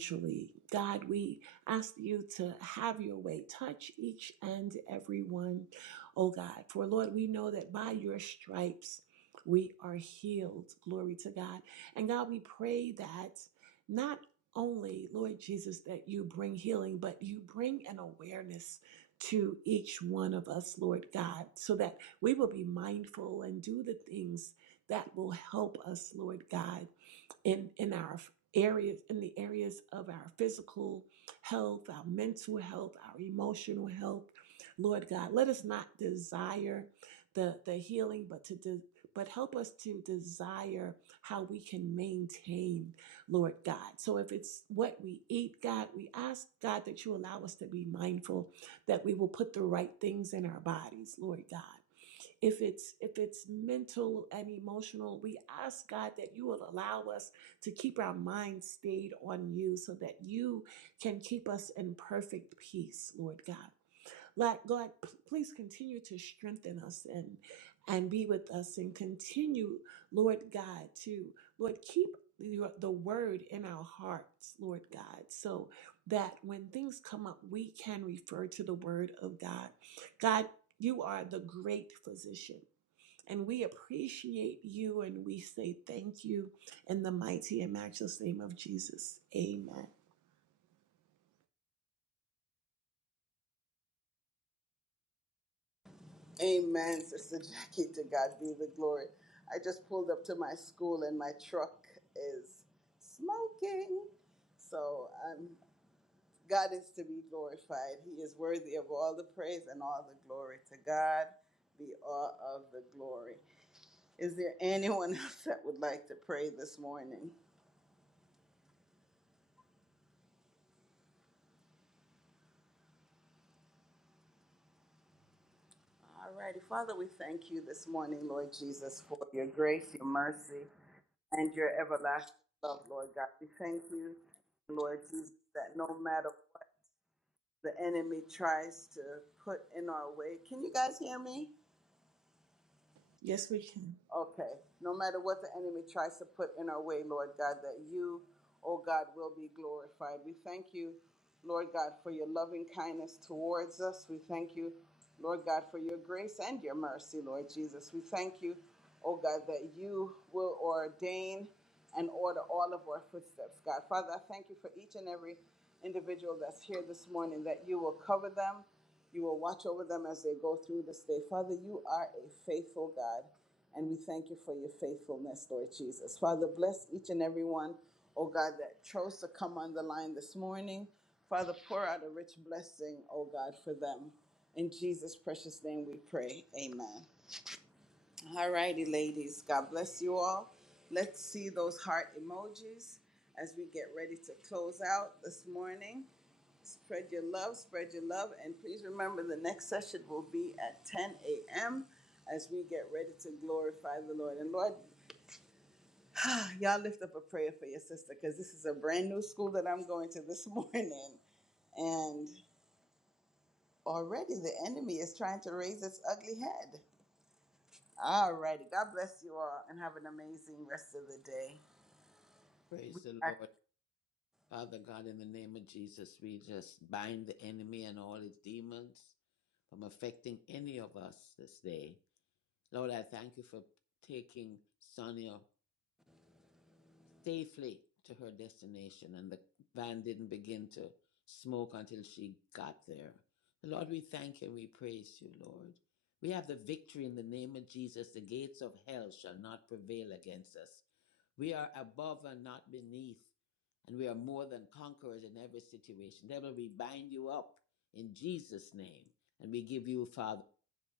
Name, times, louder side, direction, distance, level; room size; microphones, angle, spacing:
voice 1, 0.0-14.2 14.5-38.8 39.1-63.7 64.0-72.1 72.4-80.5 80.8-82.6 83.0-89.9 143.2-144.0, right 11 dB, 80° right, 0.8 m, -38 dB
voice 2, 95.8-102.4 103.2-104.1 104.7-105.6 106.4-111.3 111.8-117.3 126.0-128.9 129.3-131.0 131.3-132.3 132.6-133.3 133.6-134.1 134.7-135.3 135.5-136.2 137.6-141.5 144.1-146.1 146.4-148.2 148.6-150.9 151.4-154.7 155.2-161.5 161.9-165.4 165.8-168.6 169.1-173.3 173.7-177.7 178.2-180.9 181.3-184.1 184.5-187.6 188.2-193.0 193.3-196.0 196.6-205.5 206.1-211.2 211.7-212.4 213.9-216.8 218.0-221.6 223.2-223.3 236.9-237.2, equal, ahead, 1.1 m, -39 dB
voice 3, 222.7-223.5 224.5-229.1 229.7-231.9 232.7-233.6 234.0-235.4 237.2-237.8 238.0-239.4 239.7-240.9 241.3-243.2 243.6-245.7 246.2-250.8 251.4-253.2 253.9-257.4 257.9-259.0 259.4-260.4, left 11 dB, 70° left, 0.7 m, -45 dB
7.3 x 4.5 x 6.7 m
cardioid pair, 90°, 30 cm